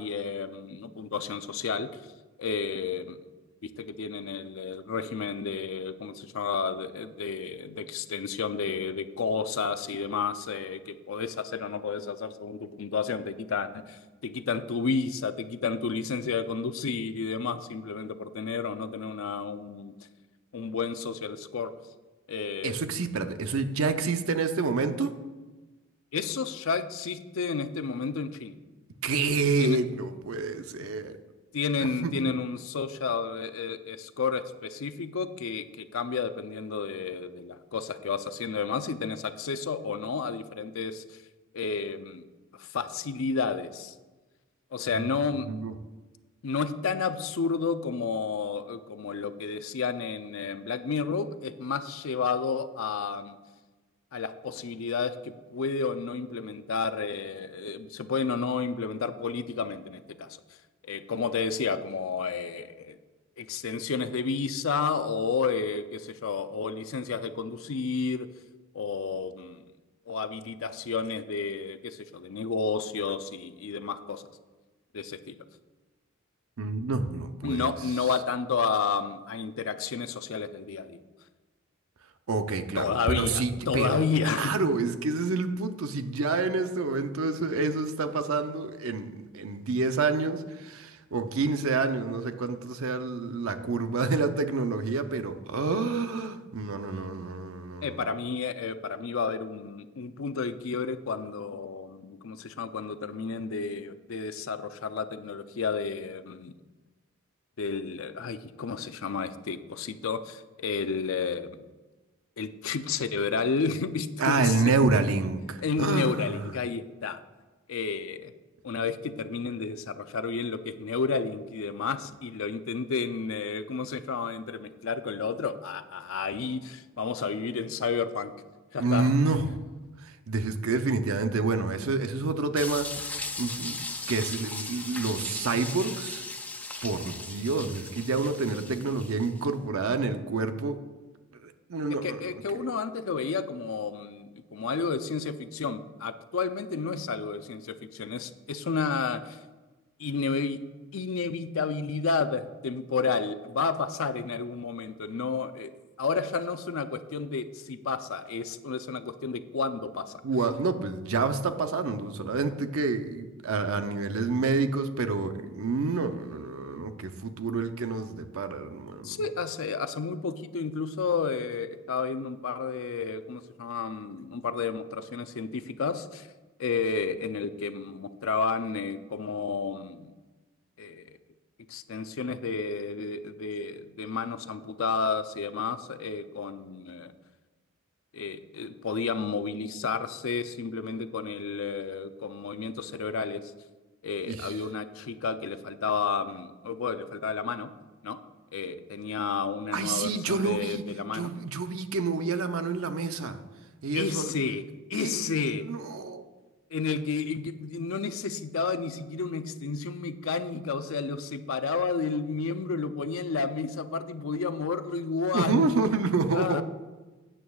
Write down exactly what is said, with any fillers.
y eh, puntuación social. Eh, viste que tienen el, el régimen de, ¿cómo se llama?, de, de, de extensión de, de cosas y demás, eh, que podés hacer o no podés hacer según tu puntuación. Te quitan, te quitan tu visa, te quitan tu licencia de conducir y demás, simplemente por tener o no tener una, un, un buen social score. Eh, ¿Eso existe? Espérate, ¿eso ya existe en este momento? Eso ya existe en este momento en China. ¿Qué? No puede ser. Tienen, tienen un social eh, score específico que, que cambia dependiendo de, de las cosas que vas haciendo y demás, y tenés acceso o no a diferentes eh, facilidades. O sea, no, no es tan absurdo como, como lo que decían en, en Black Mirror, es más llevado a, a las posibilidades que puede o no implementar, eh, se pueden o no implementar políticamente en este caso. Eh, como te decía, como eh, extensiones de visa o, eh, qué sé yo, o licencias de conducir o, o habilitaciones de, qué sé yo, de negocios y, y demás cosas de ese estilo. No, no, pues... no, no va tanto a, a interacciones sociales del día a día. Ok, claro, todavía, pero sí, todavía. Pero, claro, es que ese es el punto. Si ya en este momento eso, eso está pasando en, en diez años o quince años, no sé cuánto sea la curva de la tecnología, pero oh, no, no, no, no, no. Eh, para mí, eh, para mí va a haber un, un punto de quiebre cuando, ¿cómo se llama? Cuando terminen de, de desarrollar la tecnología de del, ay, ¿cómo se llama este cosito? El eh, el chip cerebral, ¿viste? Ah, el Neuralink. El Neuralink, ahí está. Eh, una vez que terminen de desarrollar bien lo que es Neuralink y demás, y lo intenten, eh, ¿cómo se llama?, entremezclar con lo otro, a, a, ahí vamos a vivir en Cyberpunk. Ya está. No, es que definitivamente, bueno, eso, eso es otro tema, que es los cyborgs. Por Dios, es que ya uno tener tecnología incorporada en el cuerpo... No, es, que, es que uno antes lo veía como, como algo de ciencia ficción. Actualmente no es algo de ciencia ficción, es, es una ine- inevitabilidad temporal. Va a pasar en algún momento. No, eh, ahora ya no es una cuestión de si pasa, es, es una cuestión de cuándo pasa. No, pues ya está pasando, solamente que a, a niveles médicos, pero no, no, no, qué futuro el que nos depara, hermano. Sí, hace, hace muy poquito incluso eh, estaba viendo un par de, ¿cómo se llaman? Un par de demostraciones científicas eh, en el que mostraban eh, como eh, extensiones de, de, de, de manos amputadas y demás eh, con eh, eh, podían movilizarse simplemente con el eh, con movimientos cerebrales. Eh, había una chica que le faltaba, bueno, le faltaba la mano, ¿no? Eh, tenía una Ay, nueva sí, yo lo de, vi. de la mano. Yo, yo vi que movía la mano en la mesa. Y ese, eso... ese. No. En el que, que no necesitaba ni siquiera una extensión mecánica, o sea, lo separaba del miembro, lo ponía en la mesa aparte y podía moverlo igual. No, no.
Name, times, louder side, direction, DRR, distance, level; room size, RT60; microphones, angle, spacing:
voice 1, 0.0-1.9 2.4-3.2 3.6-19.9 20.5-21.7 22.3-22.8 26.1-28.6 29.6-29.8 31.5-41.2 41.5-42.2 42.6-43.9 44.7-45.5 46.4-53.4 54.1-60.4 60.9-63.0 63.4-68.3 68.7-69.6 70.1-74.2 74.9-75.3 77.4-81.0 82.8-84.5 97.8-106.5 107.6-111.6 112.4-114.6 115.6-117.2 117.7-118.3 118.6-128.3 128.7-129.1 142.0-149.4 150.0-150.6 150.9-155.7 156.0-160.1 169.0-176.3 176.6-180.1 180.8-181.1 181.7-187.1 188.1-193.4 194.0-197.7 198.0-198.2 198.5-201.3 203.9-204.6 204.9-205.7 206.7-215.7 216.3-216.6, left 5 dB, 70° left, 12 dB, 0.5 m, -31 dB
voice 2, 22.6-25.1 29.0-31.2 32.0-32.1 44.9-45.1 45.3-45.7 76.6-77.7 82.3-98.0 114.2-116.5 128.8-129.5 130.0-136.2 136.8-140.8 141.4-142.3 160.2-169.2 194.3-194.6 199.7-200.8 201.1-203.4 203.8-204.3 204.9-205.2 205.6-206.3 215.3-216.6, right 4 dB, 85° right, 9 dB, 0.6 m, -28 dB
sound 1, 132.6-139.4, left 3 dB, 10° left, 0.4 m, -37 dB
13.0 x 8.9 x 2.4 m, 1.2 s
head